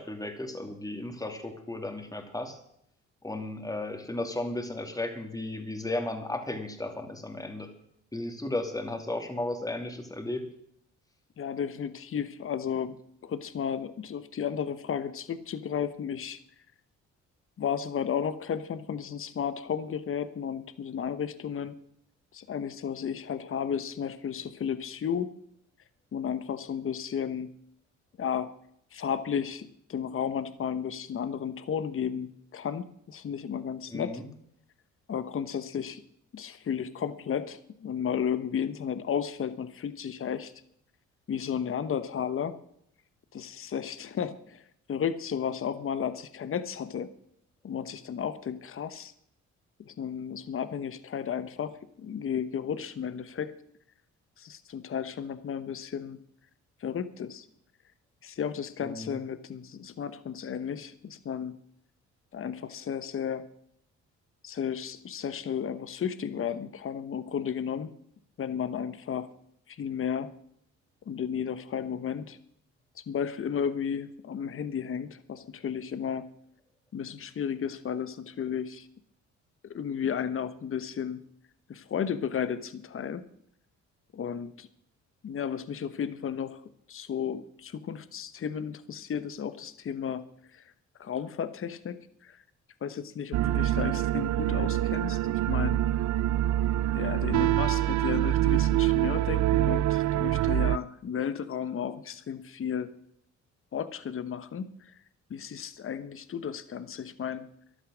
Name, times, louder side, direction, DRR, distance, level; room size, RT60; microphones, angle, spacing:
voice 1, 0.0-2.6 3.2-7.7 8.1-10.4 33.9-34.3 58.8-59.2, left 2 dB, 10° left, 5 dB, 2.4 m, -34 dB
voice 2, 11.4-13.0 13.2-16.4 17.6-21.7 22.3-25.3 26.1-27.5 28.2-28.5 28.9-34.2 35.1-36.0 36.3-40.5 41.3-42.6 43.3-44.6 44.9-47.1 47.6-49.1 49.8-53.6 54.4-56.2 56.8-57.5 58.2-61.6 62.3-63.4 64.4-67.9 68.4-69.3 69.7-70.3 71.1-72.4 73.0-76.2 76.9-78.9 79.6-81.2 81.7-83.3 84.1-84.7 85.2-86.6 86.9-90.2 90.5-90.6 91.0-92.4 92.8-95.8 96.9-102.9 103.7-105.0 105.3-107.5, left 8 dB, 45° left, 13 dB, 1.0 m, -33 dB
sound 1, 93.3-100.8, right 14 dB, 70° right, 0.5 m, -25 dB
13.5 x 11.5 x 6.3 m, 0.69 s
cardioid pair, 90°, 30 cm